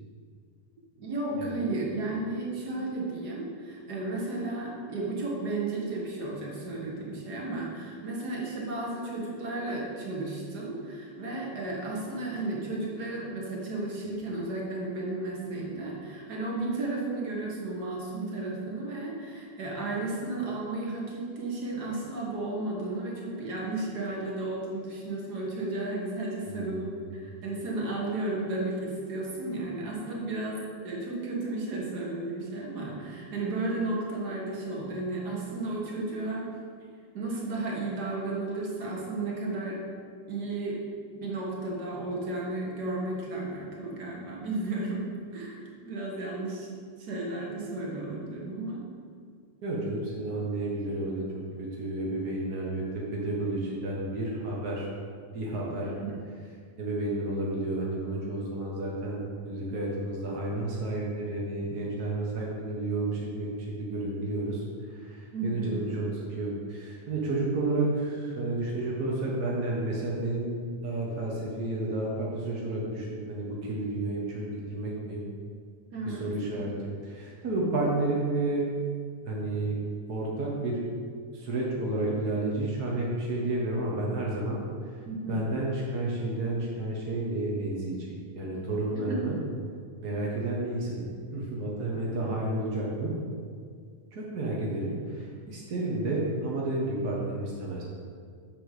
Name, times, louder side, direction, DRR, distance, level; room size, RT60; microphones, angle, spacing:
voice 1, 1.0-36.5 37.1-39.8 40.3-40.8 41.1-45.0 45.3-46.7 47.0-48.8 55.8-56.2 65.3-65.7 75.9-76.7 85.1-85.4 88.9-89.2 92.2-92.4, right 2 dB, 45° right, -3 dB, 1.4 m, -33 dB
voice 2, 26.5-27.1 49.6-52.8 53.1-54.9 55.3-55.9 56.8-75.2 76.0-78.6 79.3-79.8 80.1-80.8 81.3-84.6 85.3-89.4 90.0-91.1 91.3-93.1 94.1-97.8, right 2 dB, 65° right, -4 dB, 0.9 m, -31 dB
7.2 x 7.2 x 5.0 m, 2.1 s
omnidirectional pair, 3.5 m